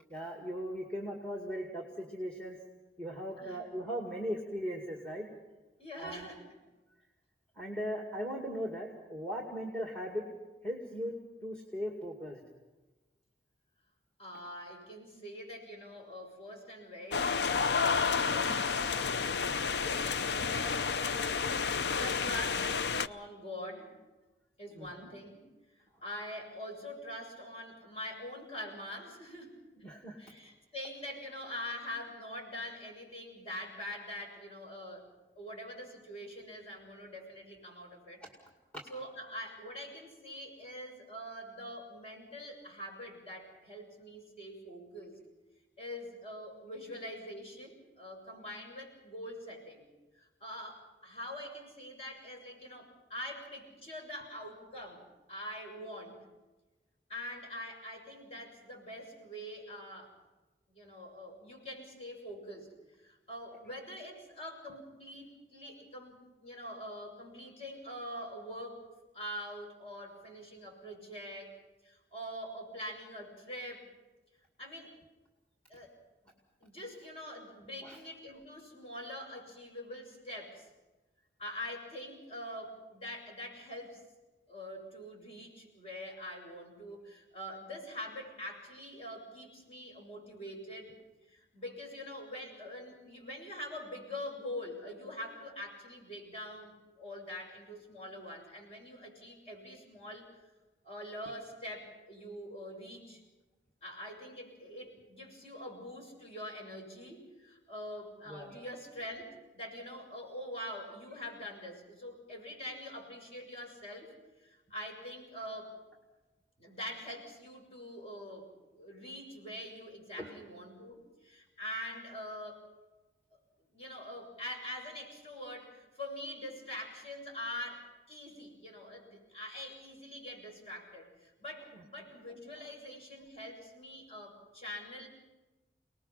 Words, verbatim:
Yeah, you you came across very tough situations. You have uh, you have many experiences, right? Yeah. And and uh, I want to know that what mental habit helps you to stay focused. Uh, I can say that, you know, uh, first and very important I trust on God is one Hmm. thing. I also trust on my own karmas, saying that, you know, I have not done anything that bad that, you know, uh, whatever the situation is, I'm going to definitely come out of it. So, I, what I can say is uh, the mental habit that helps me stay focused is uh, visualization uh, combined with goal setting. Uh, how I can say that is like, you know, I picture the outcome I want, and I, I think that's the best way, uh, you know, uh, you can stay focused. Uh, whether it's a completely, com, you know, uh, completing a work out or finishing a project or, or planning a trip. I mean, uh, just, you know, breaking it into smaller achievable steps. I I think uh, that that helps uh, to reach where I want to. Uh, this habit actually uh, keeps me motivated because, you know, when when you, when you have a bigger goal, uh, you have to actually break down all that into smaller ones, and when you achieve every small uh, lower step you uh, reach, I I think it it gives you a boost to your energy, uh, uh, to your Yeah. strength, that, you know, oh, oh wow, you have done this. So every time you appreciate yourself, I think uh, that helps you to uh, reach where you exactly want to. And uh, you know, uh, a- as an extrovert, for me distractions are easy, you know, uh, th- I easily get distracted, but but visualization helps me uh, channel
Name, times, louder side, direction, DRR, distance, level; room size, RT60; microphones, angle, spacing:
voice 1, 0.1-2.6 3.0-5.3 6.0-6.3 7.6-10.2 10.6-11.1 11.4-12.4 21.3-21.4 24.8-24.9 29.8-30.2 77.8-78.0 108.3-108.6 120.2-120.3, equal, 5° left, 0 dB, 2.3 m, -38 dB
voice 2, 3.4-3.7 5.8-6.4 14.2-19.3 19.9-20.9 21.9-23.9 24.6-25.4 25.7-29.6 30.2-35.1 35.3-38.2 38.9-45.2 45.8-49.9 50.1-56.2 57.1-60.2 60.7-62.7 63.0-68.9 69.1-71.6 71.8-73.9 74.6-75.0 75.7-76.0 76.6-80.7 81.4-84.0 84.5-91.0 91.3-100.3 100.8-103.2 103.8-115.7 116.6-122.7 123.7-135.1, left 1 dB, 35° left, 1 dB, 6.6 m, -44 dB
sound 1, 17.1-23.1, left 5 dB, 70° left, 0.6 m, -30 dB
29.5 x 19.5 x 5.8 m, 1.1 s
head